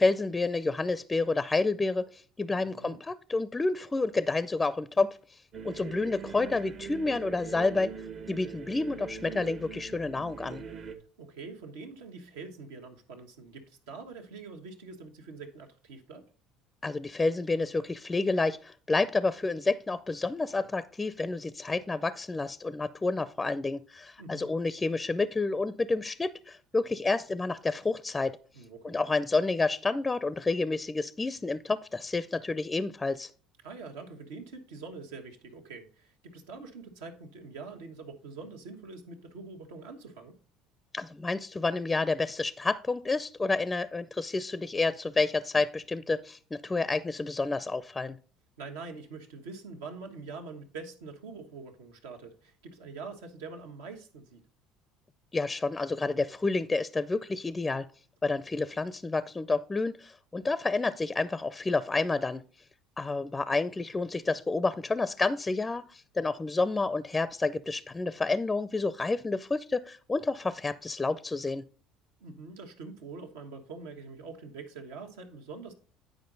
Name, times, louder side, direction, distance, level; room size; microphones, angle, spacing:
voice 1, 0.0-5.2 5.6-7.9 8.3-10.6 16.8-28.4 28.8-33.3 40.9-48.2 55.3-57.9 58.2-62.4 63.0-71.6, left 3 dB, 20° left, 0.4 m, -29 dB
voice 2, 2.5-3.0 11.2-16.2 24.2-24.6 28.5-29.0 33.6-40.4 48.6-54.4 72.2-75.7, right 4 dB, 85° right, 1.3 m, -44 dB
sound 1, 5.5-11.0, right 6 dB, 60° right, 1.2 m, -42 dB
9.5 x 5.1 x 3.9 m
hypercardioid pair, 75°, 0 cm